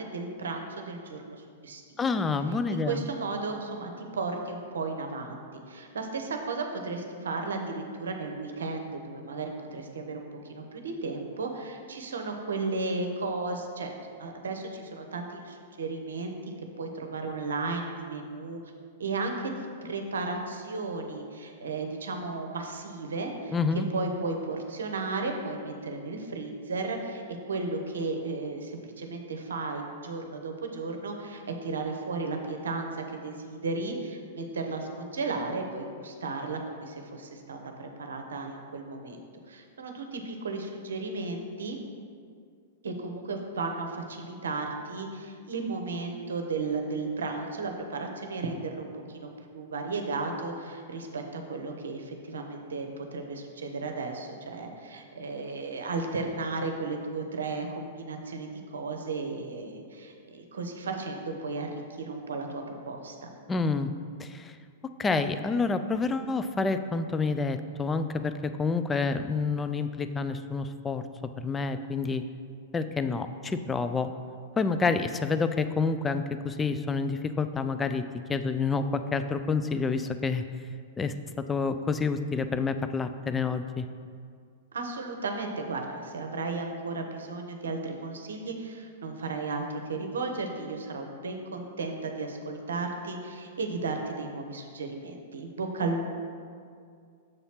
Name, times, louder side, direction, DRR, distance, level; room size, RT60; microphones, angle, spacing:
voice 1, 0.0-1.8 2.1-2.2 2.7-5.4 5.7-13.9 14.2-16.3 16.8-18.6 19.0-23.5 23.9-39.2 39.5-41.8 42.8-63.3 84.7-96.0, right 3 dB, 65° right, 4 dB, 0.8 m, -34 dB
voice 2, 2.0-3.0 23.5-23.9 63.5-63.9 64.2-64.6 65.0-71.0 71.4-72.2 72.7-74.1 74.6-78.0 78.3-80.4 81.0-83.9, left 4 dB, 15° left, 9 dB, 0.3 m, -28 dB
6.6 x 4.1 x 5.7 m, 2.2 s
figure-of-eight pair, 100°, 0 cm